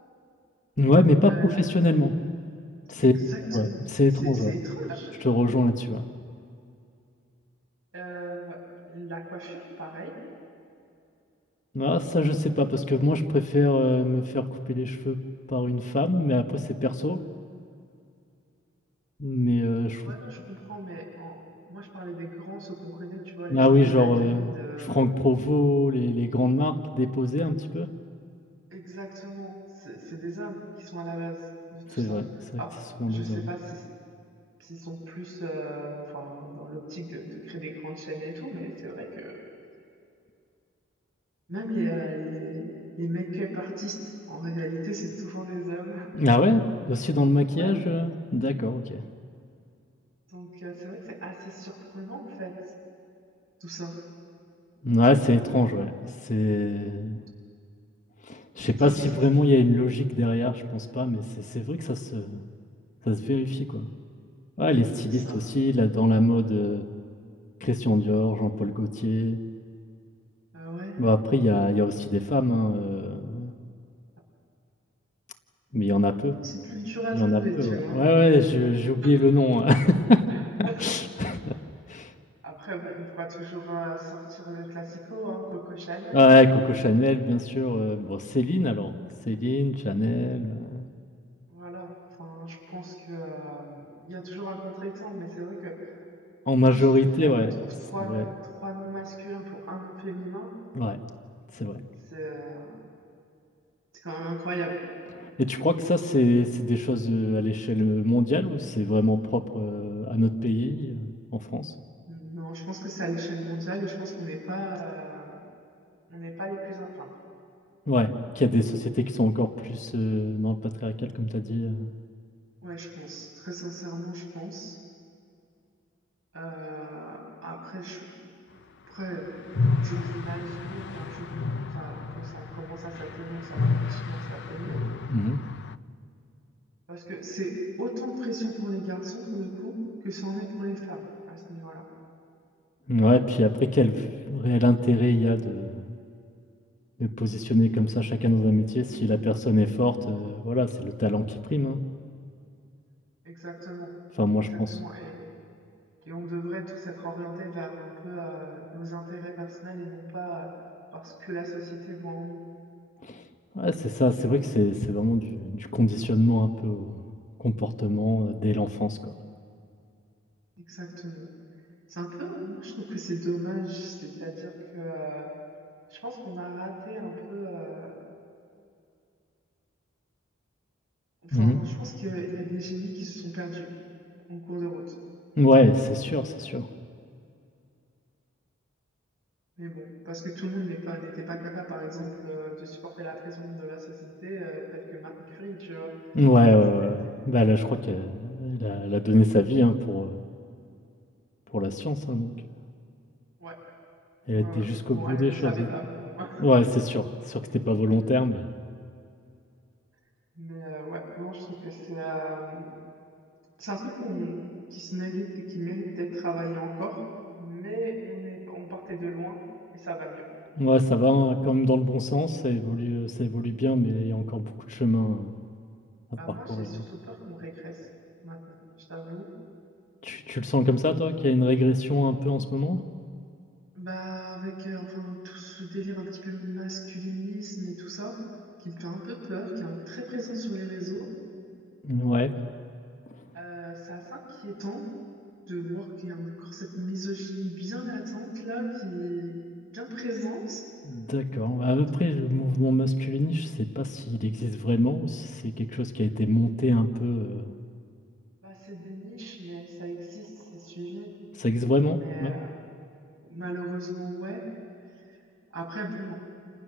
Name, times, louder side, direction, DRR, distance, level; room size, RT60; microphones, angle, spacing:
voice 1, 0.8-1.3 1.6-2.1 2.9-3.1 3.5-4.5 5.2-6.0 11.7-15.2 15.5-17.2 19.2-20.1 23.5-24.5 24.9-27.9 32.0-32.2 32.5-32.6 33.0-33.5 46.1-49.0 54.8-55.9 56.2-57.2 58.3-62.4 63.0-63.9 64.6-66.8 67.6-69.4 71.0-73.5 75.7-76.4 77.2-80.2 80.6-81.5 81.9-82.1 86.1-88.9 89.3-90.9 96.5-97.5 98.1-98.2 100.7-101.0 101.5-101.8 105.2-111.7 117.9-121.9 135.1-135.4 142.9-145.9 147.0-151.8 154.2-154.8 163.1-163.2 163.5-167.0 167.4-169.0 181.3-181.6 185.4-186.7 196.1-200.2 201.5-202.3 204.3-205.7 206.4-208.4 220.5-225.4 226.5-226.8 230.0-232.8 241.8-242.3 250.8-257.6 261.4-262.4, left 1 dB, 40° left, 5 dB, 1.3 m, -23 dB
voice 2, 1.3-1.6 3.0-3.8 4.1-5.1 7.9-8.6 8.9-10.1 20.0-24.9 28.7-31.4 31.7-32.2 32.6-32.8 33.1-33.9 34.6-39.4 41.5-46.1 47.5-47.7 50.3-52.6 53.6-53.9 58.8-59.1 65.1-65.4 70.5-71.0 76.3-78.0 79.0-79.2 80.3-80.4 80.7-80.9 82.4-86.3 91.5-96.0 96.6-97.5 97.8-100.5 102.1-102.7 103.9-104.8 112.1-115.4 116.1-117.1 122.6-124.8 126.3-128.1 128.9-131.3 131.7-134.8 136.9-141.8 153.2-153.9 154.5-155.2 156.0-160.5 160.9-162.4 170.6-171.3 171.9-175.3 175.9-178.0 181.2-183.7 184.3-185.0 189.6-195.9 196.8-196.9 203.4-203.6 204.3-204.6 204.9-206.5 210.4-212.7 213.6-219.4 219.7-220.2 226.2-227.8 228.2-228.6 228.9-229.3 233.7-238.2 238.6-241.1 243.3-244.9 245.5-249.4 249.7-250.7 258.4-261.1 262.0-262.6 263.2-264.5 265.5-266.1, right 1 dB, 85° right, 0 dB, 6.3 m, -36 dB
sound 1, 129.5-135.8, left 4 dB, 60° left, 0.6 m, -30 dB
29.5 x 29.0 x 6.4 m, 2.4 s
head